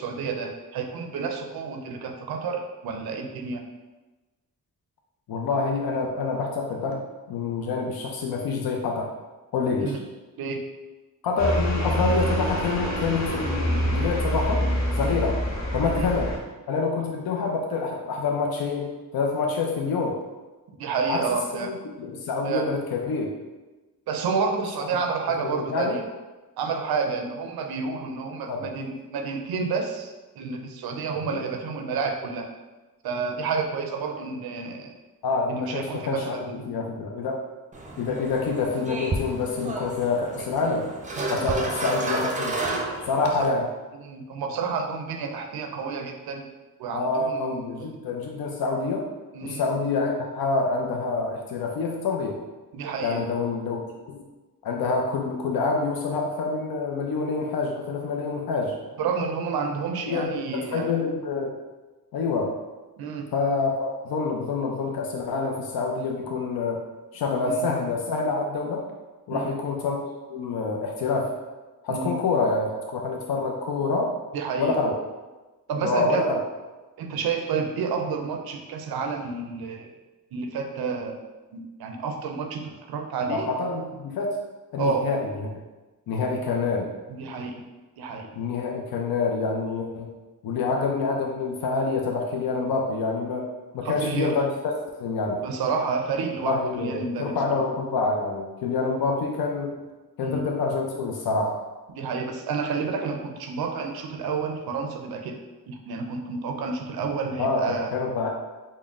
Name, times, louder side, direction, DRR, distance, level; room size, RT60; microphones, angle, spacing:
voice 1, 0.0-3.6 9.8-10.0 10.4-10.6 15.0-15.1 15.9-16.1 20.8-21.8 22.4-22.7 24.1-26.0 26.6-32.5 33.0-34.9 35.5-36.7 38.1-38.2 41.2-41.6 43.4-43.5 43.9-46.5 46.8-47.9 49.3-49.6 52.7-53.2 59.0-60.9 63.0-63.3 67.5-67.7 69.3-69.5 71.9-72.1 74.3-74.7 75.7-76.3 77.0-79.9 80.3-81.2 81.5-83.5 84.8-85.1 87.1-87.6 88.0-88.3 93.8-94.3 95.4-97.6 100.2-100.4 102.0-105.4 105.7-107.9, right 5 dB, 90° right, 4 dB, 0.5 m, -30 dB
voice 2, 5.3-9.1 9.5-10.0 11.2-14.7 15.0-15.4 15.7-16.3 16.7-20.2 21.1-21.3 21.5-23.3 24.8-24.9 25.4-26.0 28.5-28.7 31.3-31.4 35.2-37.5 38.0-40.9 41.3-42.8 43.1-43.7 46.9-49.1 49.4-52.4 53.0-54.2 54.6-58.8 60.0-61.6 62.1-62.6 63.3-66.8 67.1-68.9 69.3-70.0 70.3-71.3 71.8-74.2 74.6-75.0 75.8-76.4 83.3-84.4 84.7-85.5 86.1-86.9 88.4-90.1 90.4-93.5 93.7-94.5 94.9-95.4 96.4-99.7 100.2-101.6 107.4-108.3, left 4 dB, 75° left, 1 dB, 0.5 m, -27 dB
sound 1, 11.4-16.4, equal, 50° left, 1.0 m, -26 dB
sound 2, 37.7-43.5, right 2 dB, 20° right, 0.5 m, -31 dB
3.7 x 2.1 x 3.5 m, 1.2 s
cardioid pair, 85°, 36 cm